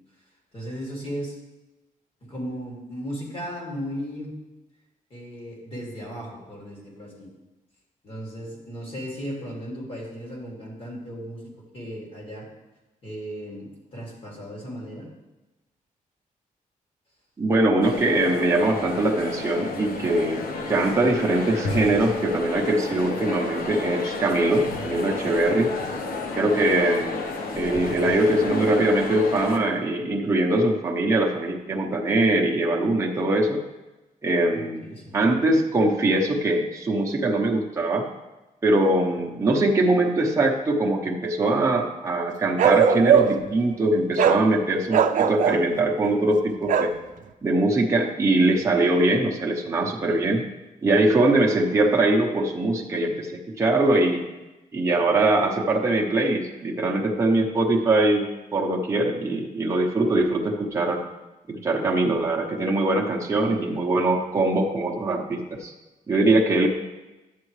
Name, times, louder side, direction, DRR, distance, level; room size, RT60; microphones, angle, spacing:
voice 1, 0.5-1.4 2.2-4.4 5.1-7.3 8.0-11.4 11.7-12.5 13.0-15.1 34.5-35.3, equal, 40° left, -2 dB, 2.4 m, -36 dB
voice 2, 17.4-25.7 26.4-27.2 27.5-33.6 34.2-34.9 35.1-38.1 38.6-46.9 47.4-50.4 50.8-54.2 54.7-61.0 61.5-65.7 66.1-66.7, right 2 dB, 20° right, -1 dB, 0.8 m, -22 dB
sound 1, 17.8-29.6, left 3 dB, 85° left, 1.0 m, -31 dB
Bark, 42.6-43.5 44.2-44.4 44.9-45.6 46.7-47.0, right 7 dB, 60° right, 0.4 m, -19 dB
10.5 x 8.3 x 3.2 m, 1.1 s
wide cardioid pair, 175°, 15 cm